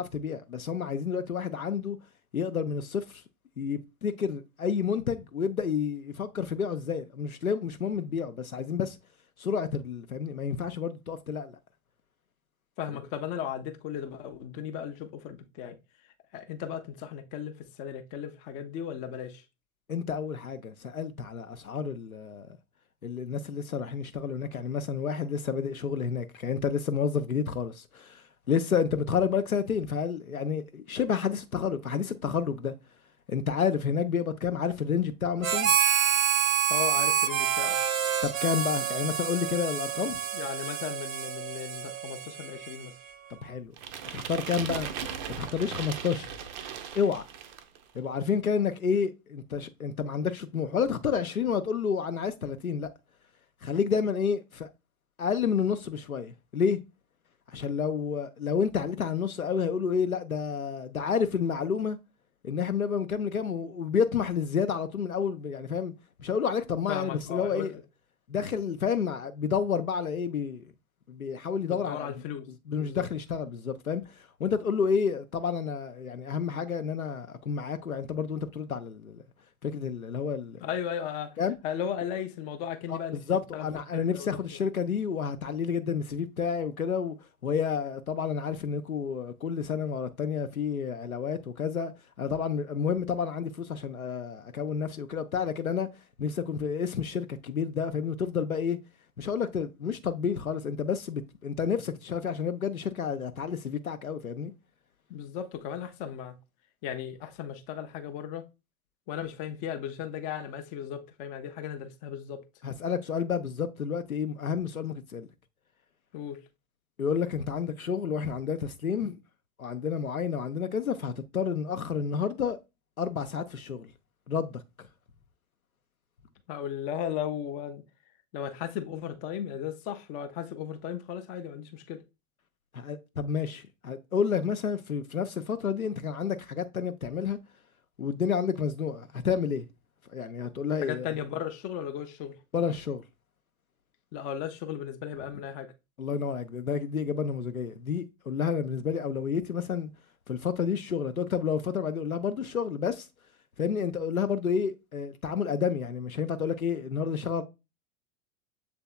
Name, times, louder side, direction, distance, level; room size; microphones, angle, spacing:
voice 1, 0.0-2.0 2.3-3.0 3.6-9.0 9.4-11.6 19.9-22.5 23.0-32.7 33.3-35.7 38.2-40.2 43.4-43.7 44.1-44.9 45.4-46.3 46.9-47.2 47.9-52.9 53.6-54.7 55.2-56.8 57.5-62.0 62.4-65.9 66.2-67.7 68.3-70.7 71.1-72.1 72.7-74.0 74.4-79.2 79.6-80.6 81.4-81.6 82.9-87.2 87.4-91.9 92.2-95.9 96.2-98.8 99.2-104.5 112.6-115.3 117.0-119.2 119.6-122.6 123.0-123.9 124.3-124.6 132.7-137.4 138.0-139.7 140.1-141.0 142.5-143.0 146.0-149.9 150.3-153.1 153.6-157.4, left 6 dB, 90° left, 0.5 m, -30 dB
voice 2, 12.8-15.8 16.3-19.4 36.7-37.8 40.3-43.0 66.9-67.8 71.7-72.5 72.8-73.0 80.6-81.4 81.6-83.2 83.5-83.7 83.9-84.4 94.9-95.1 105.1-106.3 106.8-108.4 109.1-112.4 116.1-116.5 126.5-127.8 128.3-132.0 140.8-142.4 144.1-145.7, left 9 dB, 20° left, 0.4 m, -36 dB
Harmonica, 35.4-43.2, right 8 dB, 70° right, 0.7 m, -28 dB
sound 1, 43.8-47.8, right 7 dB, 35° right, 0.5 m, -38 dB
6.9 x 3.4 x 2.2 m
figure-of-eight pair, 90°, 41 cm